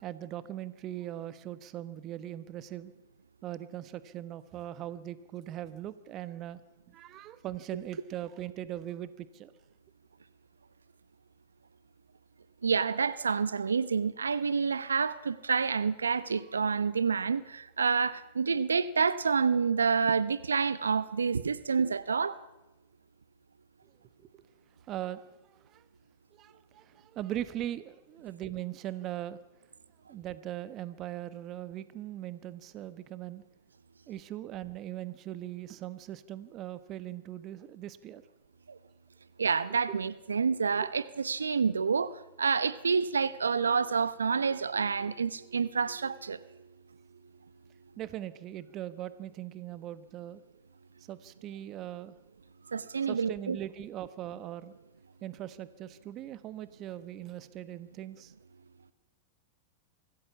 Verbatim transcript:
And the documentary uh, showed some really impressive uh, reconstruction of uh, how they could have looked and uh, function. It uh, painted a vivid picture. Yeah, that sounds amazing. I will have to try and catch it on demand. Uh, did they touch on the decline of these systems at all? Uh, uh, Briefly, uh, they mentioned uh, that the empire uh, weakened, maintenance uh, become an issue, and eventually some system uh, fell into dis- despair. Yeah, that makes sense. Uh, it's a shame though. Uh, it feels like a loss of knowledge and in- infrastructure. Definitely, it uh, got me thinking about the substi- uh, Sustainability. sustainability of uh, our infrastructures today. How much uh, we invested in things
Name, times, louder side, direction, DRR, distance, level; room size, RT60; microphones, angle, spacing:
voice 1, 0.0-2.9 3.4-6.6 6.9-9.5 24.2-24.4 24.8-25.8 26.3-29.4 30.1-33.4 34.1-38.2 39.9-40.0 40.7-40.9 48.0-50.4 51.1-52.1 53.1-54.8 55.2-58.3, right 12 dB, 40° right, 14 dB, 1.2 m, -40 dB
voice 2, 12.6-22.4 38.7-38.8 39.4-42.1 42.4-46.4 52.7-53.6, right 5 dB, 85° right, 16 dB, 1.0 m, -28 dB
24.5 x 17.0 x 7.1 m, 0.98 s
hypercardioid pair, 95°, 0 cm